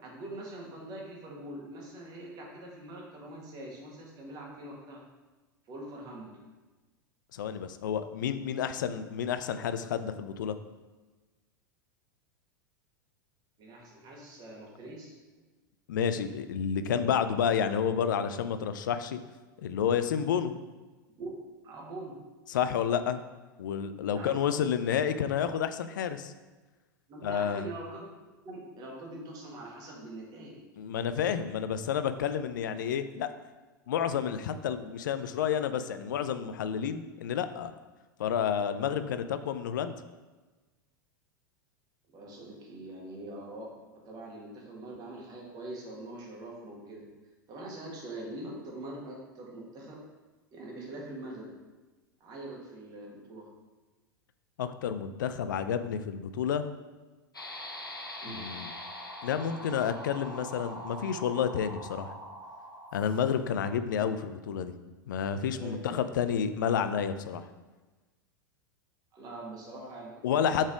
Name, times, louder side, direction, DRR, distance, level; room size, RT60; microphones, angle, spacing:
voice 1, 0.0-5.0 5.7-6.4 13.6-15.2 21.2-21.3 21.6-22.2 24.1-24.4 27.1-28.1 28.4-30.6 42.1-47.0 47.5-50.0 50.5-51.6 52.2-53.5 58.2-58.5 65.5-66.0 69.1-70.7, right 1 dB, 35° right, -2 dB, 1.9 m, -43 dB
voice 2, 7.3-10.5 15.9-19.2 19.6-20.5 22.5-23.2 23.6-26.3 27.2-27.7 30.8-33.3 33.9-37.7 38.2-40.0 54.6-56.6 58.3-58.7 59.2-62.1 62.9-64.7 65.1-67.5 70.2-70.7, left 8 dB, 65° left, 10 dB, 0.5 m, -30 dB
sound 1, 57.3-63.5, equal, 90° left, 0.8 m, -43 dB
6.2 x 4.1 x 5.0 m, 1.2 s
figure-of-eight pair, 90°, 11 cm